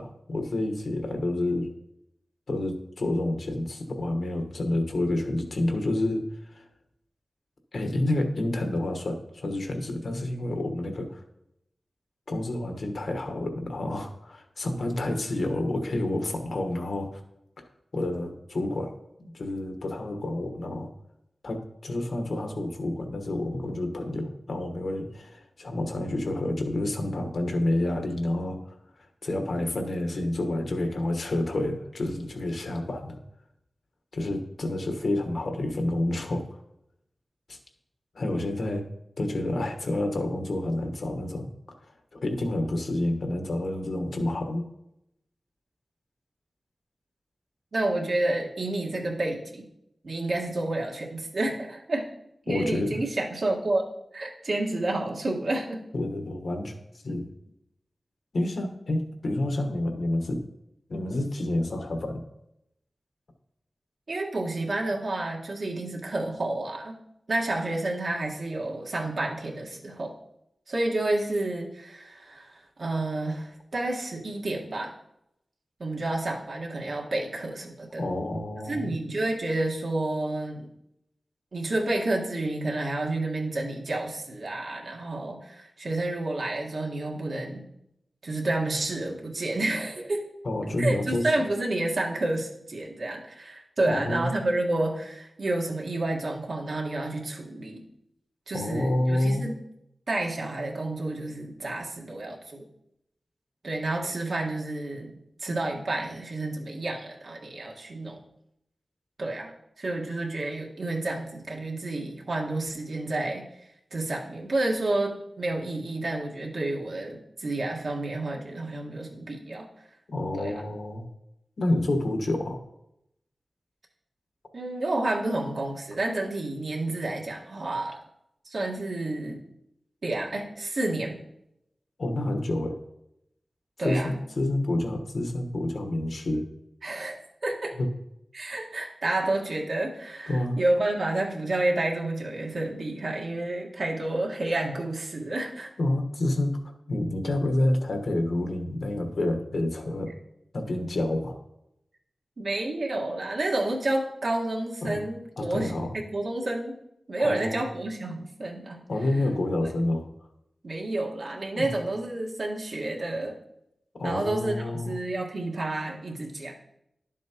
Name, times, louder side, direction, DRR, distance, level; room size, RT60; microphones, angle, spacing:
voice 1, 0.0-1.7 2.5-6.6 7.7-11.2 12.3-17.2 17.9-18.9 19.2-20.9 21.4-33.2 34.1-36.4 37.5-37.6 38.1-38.9 39.2-41.5 42.1-44.7 52.5-53.0 55.9-56.7 57.0-57.3 58.3-60.4 60.9-62.2 78.0-78.9 90.4-91.3 93.9-94.3 98.5-99.5 120.1-121.1 121.6-122.6 132.0-132.8 133.8-136.5 137.8-137.9 140.3-140.6 145.8-146.6 146.9-150.1 150.5-151.4 154.8-155.0 155.4-156.0 157.2-157.7 158.9-160.1 161.5-161.7 163.9-164.9, left 1 dB, 75° left, 5 dB, 1.3 m, -29 dB
voice 2, 47.7-49.7 50.0-52.1 52.5-53.8 54.1-55.8 64.1-67.0 67.3-70.1 70.7-74.9 75.8-78.1 78.7-80.7 81.5-87.6 88.2-90.2 90.8-97.8 98.5-99.6 100.1-102.6 103.6-108.2 109.2-119.7 120.4-120.6 124.5-128.0 128.5-129.4 130.0-131.2 133.8-134.2 136.8-137.2 137.4-137.7 138.3-145.7 152.4-156.8 157.1-158.8 160.6-163.4 164.0-166.6, right 2 dB, 65° right, -1 dB, 1.7 m, -30 dB
11.5 x 7.2 x 3.0 m, 0.80 s
wide cardioid pair, 75°, 0 cm